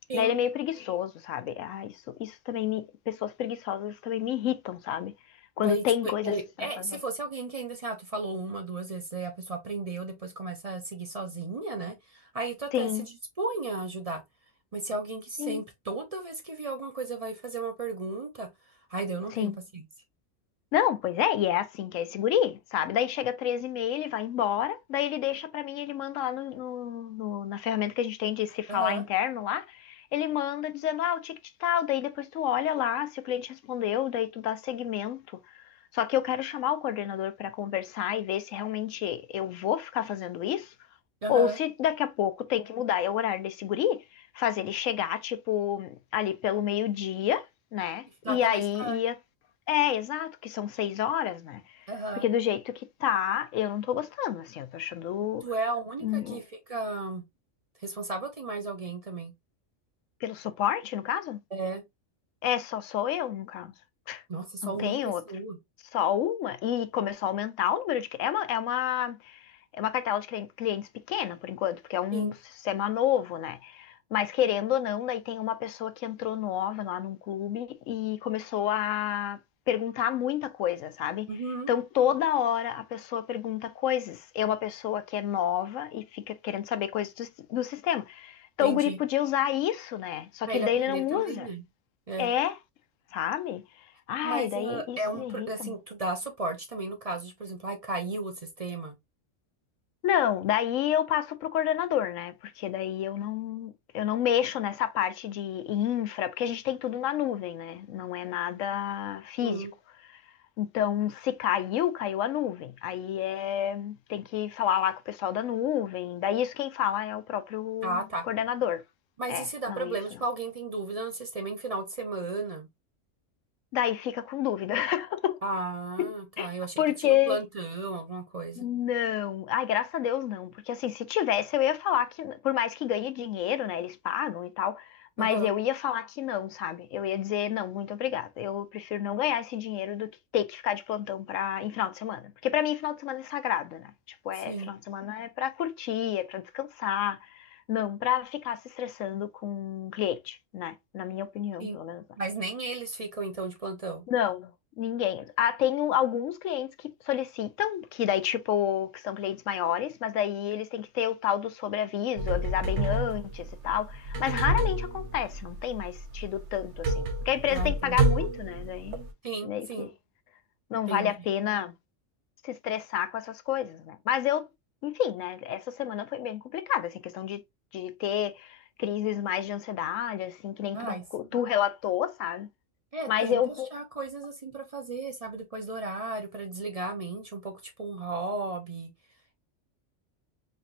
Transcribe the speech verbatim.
Daí ele é meio preguiçoso, sabe? Ah, isso, isso também me... Pessoas preguiçosas também me irritam, sabe? Quando aí, tem tipo, coisas ele, pra é, fazer. Se fosse alguém que ainda assim, ah, tu falou uma, duas vezes, aí a pessoa aprendeu, depois começa a seguir sozinha, né? Aí tu até Sim. se dispõe a ajudar. Mas se é alguém que Sim. sempre, toda vez que vier alguma coisa, vai fazer uma pergunta, ai, eu não Sim. tenho paciência. Não, pois é, e é assim que é esse guri, sabe? Daí chega treze e meia, ele vai embora, daí ele deixa pra mim, ele manda lá no, no, no, na ferramenta que a gente tem de se falar uhum. interno lá, ele manda dizendo, ah, o ticket tal, daí depois tu olha lá, se o cliente respondeu, daí tu dá segmento. Só que eu quero chamar o coordenador pra conversar e ver se realmente eu vou ficar fazendo isso, uhum. ou se daqui a pouco tem que mudar o horário desse guri, fazer ele chegar, tipo, ali pelo meio-dia, né? Não, e aí ia... É, exato, que são seis horas, né? Uhum. Porque do jeito que tá, eu não tô gostando, assim, eu tô achando... Tu é a única hum. que fica responsável ou tem mais alguém também? Pelo suporte, no caso? É. É, só sou eu, no caso. Nossa, só não uma tem outra. Só uma. E começou a aumentar o número de... É uma, é uma, é uma cartela de clientes pequena, por enquanto, porque é um Sim. sistema novo, né? Mas querendo ou não, daí tem uma pessoa que entrou nova lá num clube e começou a perguntar muita coisa, sabe? Uhum. Então toda hora a pessoa pergunta coisas. É uma pessoa que é nova e fica querendo saber coisas do, do sistema. Então Entendi. O guri podia usar isso, né? Só que daí ele não usa. Também, né? É. é, sabe? Ai, Mas daí uh, isso é um, assim, tu dá suporte também no caso de, por exemplo, ai, caiu o sistema. Não, daí eu passo pro coordenador, né? Porque daí eu não, eu não mexo nessa parte de infra, porque a gente tem tudo na nuvem, né? Não é nada físico. Uhum. Então, se caiu, caiu a nuvem. Aí é, tem que falar lá com o pessoal da nuvem. Daí isso quem fala é o próprio ah, tá. coordenador. Mas é, e se dá problema, tipo, alguém tem dúvida no sistema em final de semana? Daí fica com dúvida. Ah, tá. Eu achei porque... que tinha um plantão, alguma coisa. Não. Ai, graças a Deus não. Porque assim, se tivesse, eu ia falar que, por mais que ganhe dinheiro, né, eles pagam e tal, mas uhum. eu ia falar que não, sabe? Eu ia dizer, não, muito obrigada. Eu prefiro não ganhar esse dinheiro do que ter que ficar de plantão pra, em final de semana. Porque pra mim, final de semana é sagrado, né? Tipo, é, Sim. final de semana é pra curtir, é pra descansar. Não pra ficar se estressando com o cliente, né? Na minha opinião, Sim. pelo menos. Mas nem eles ficam, então, de plantão? Não, ninguém. Ah, tem alguns clientes que solicitam, que daí, tipo, que são clientes maiores, mas daí eles têm que ter o tal do sobreaviso, avisar bem antes e tal. Mas raramente acontece, não tem mais tido tanto, assim. Porque a empresa não, tem que pagar muito, né? Daí, sim, daí sim. Não sim. vale a pena se estressar com essas coisas, né? Mas eu, enfim, né? Essa semana foi bem complicada, assim, questão de de ter crises mais de ansiedade, assim, que nem tu, tu relatou, sabe? É, mas eu deixar coisas assim pra fazer, sabe? Depois do horário, pra desligar a mente, um pouco tipo um hobby.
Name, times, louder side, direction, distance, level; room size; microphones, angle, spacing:
voice 1, 0.1-5.1 5.6-7.0 12.7-13.1 15.4-15.6 19.3-19.5 20.7-35.6 35.9-40.7 41.3-47.5 47.7-49.1 49.7-51.6 52.2-55.5 56.0-56.4 60.2-61.4 62.4-63.7 64.1-64.2 64.6-65.2 65.9-72.3 72.6-79.4 79.7-81.3 81.7-91.5 92.2-92.6 93.1-93.6 94.1-95.8 100.0-109.7 110.6-118.8 119.3-120.0 123.7-125.4 126.1-126.5 126.8-127.4 128.6-152.0 154.1-169.1 169.4-169.9 170.7-171.7 172.4-174.5 174.8-177.4 177.7-182.5 183.1-183.7, left 11 dB, 90° left, 1.0 m, -29 dB
voice 2, 5.6-14.2 14.7-18.5 18.9-19.8 28.7-29.0 41.2-41.6 48.2-49.0 51.9-52.2 55.4-57.2 57.8-59.3 61.5-61.8 64.3-65.6 72.1-72.3 81.3-81.7 88.6-89.0 90.5-91.6 92.1-92.3 94.2-99.0 109.4-109.7 117.8-118.2 119.2-122.7 125.4-128.7 135.2-135.5 144.5-144.7 151.6-151.8 152.2-154.0 167.5-168.0 169.2-169.9 170.9-171.1 180.7-181.0 181.3-181.4 182.9-187.5 187.8-188.9, right 2 dB, 35° right, 0.7 m, -34 dB
office insidewatercooler, 162.2-169.1, right 1 dB, 65° right, 1.0 m, -29 dB
4.2 x 3.4 x 2.5 m
omnidirectional pair, 1.3 m